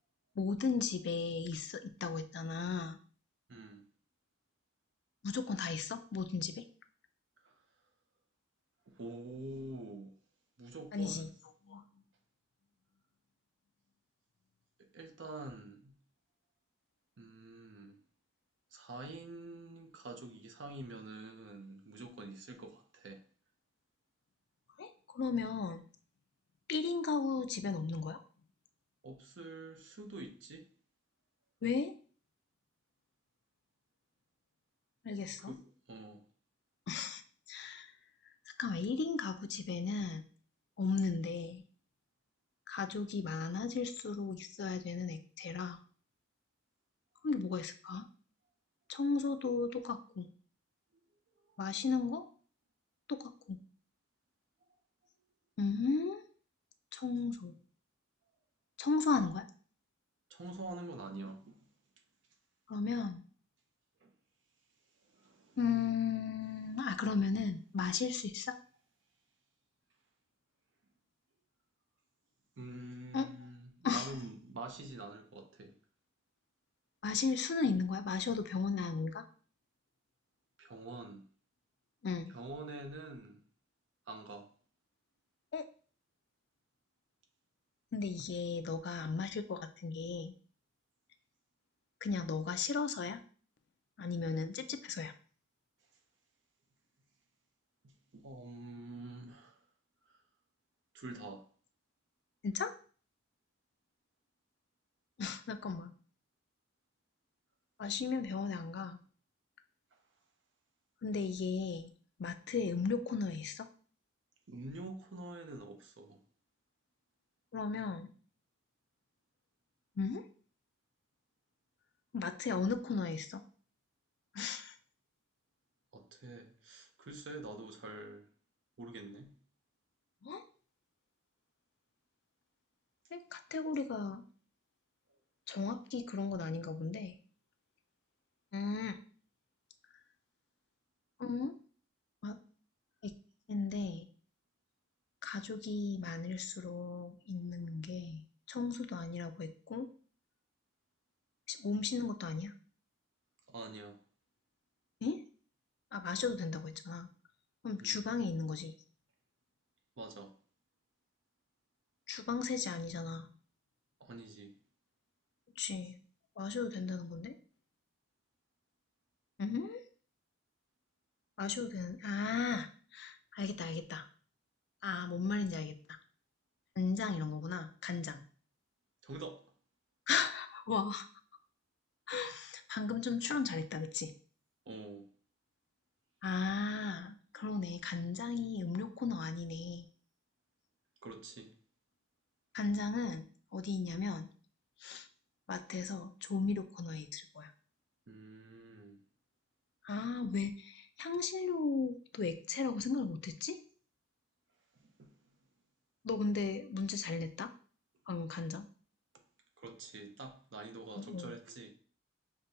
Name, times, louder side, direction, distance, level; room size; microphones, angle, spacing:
voice 1, 0.4-3.0 5.2-6.6 10.9-11.3 11.7-11.8 24.8-25.8 26.7-28.2 31.6-31.9 35.0-35.5 36.9-37.2 37.5-37.9 38.6-40.3 40.8-41.6 42.7-45.8 47.2-48.1 48.9-50.3 51.6-52.2 53.1-53.6 55.6-56.2 56.9-57.5 58.8-59.5 62.7-63.3 65.6-68.5 73.1-73.3 73.8-74.1 77.0-79.2 82.0-82.3 85.5-85.7 87.9-90.3 92.0-93.2 94.0-95.1 102.4-102.7 105.2-105.9 107.8-109.0 111.0-111.9 112.2-113.7 117.5-118.1 120.0-120.2 122.1-123.4 124.3-124.8 130.2-130.4 133.1-134.2 135.5-137.2 138.5-139.0 141.2-141.6 142.2-142.4 143.0-143.1 143.5-144.1 145.2-149.9 151.5-152.5 155.0-155.2 155.9-157.1 157.6-158.7 162.1-163.3 165.6-166.0 166.4-167.4 169.4-169.8 171.4-174.0 174.8-176.0 176.8-178.2 180.1-181.1 182.1-184.1 186.2-189.9 192.5-194.3 194.8-195.1 195.5-197.5 199.8-203.6 206.0-207.5 208.1-208.7 211.0-211.4, left 5 dB, 60° left, 0.4 m, -36 dB
voice 2, 3.5-3.9 7.4-7.5 8.9-10.1 10.6-11.4 14.8-16.0 17.2-18.0 18.7-23.2 29.0-30.6 35.4-35.6 35.9-36.2 60.3-61.7 64.0-64.1 65.1-65.8 72.6-75.7 80.6-81.3 82.3-83.4 84.1-84.5 97.8-99.6 100.1-100.2 100.9-101.5 114.5-116.2 125.9-128.3 128.8-129.3 153.5-154.0 157.8-158.1 160.0-160.3 164.0-164.5 179.0-179.4 184.7-185.1 191.0-191.5 198.1-199.0 205.0-205.3 209.6-211.7, right 2 dB, 75° right, 0.6 m, -47 dB
6.3 x 2.2 x 2.7 m
head